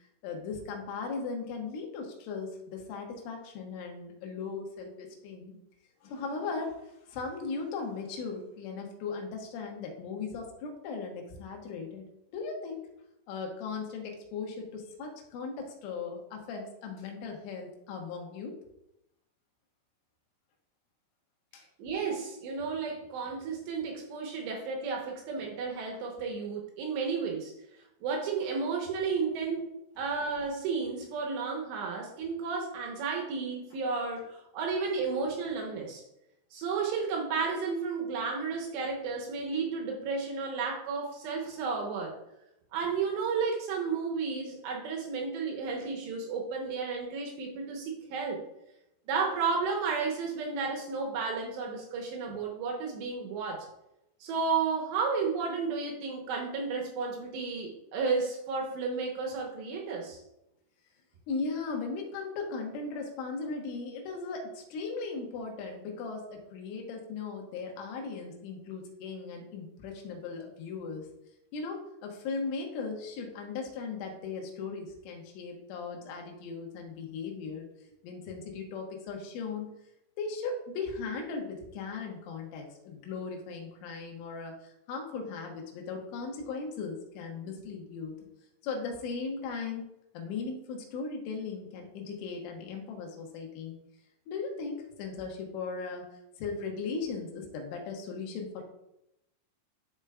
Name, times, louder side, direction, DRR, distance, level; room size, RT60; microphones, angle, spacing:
voice 1, 0.2-5.6 6.0-6.8 7.1-12.1 12.3-12.8 13.3-18.6 21.5-21.6 61.3-71.1 71.5-77.7 78.0-79.7 80.2-88.1 88.6-89.9 90.1-93.8 94.3-96.1 96.4-98.7, left 4 dB, 85° left, 1 dB, 3.7 m, -38 dB
voice 2, 21.8-27.5 28.0-29.7 30.0-36.0 36.5-42.2 42.7-48.4 49.1-53.7 54.2-60.2, right 5 dB, 75° right, 0 dB, 2.8 m, -32 dB
11.0 x 4.8 x 2.3 m, 0.84 s
omnidirectional pair, 5.6 m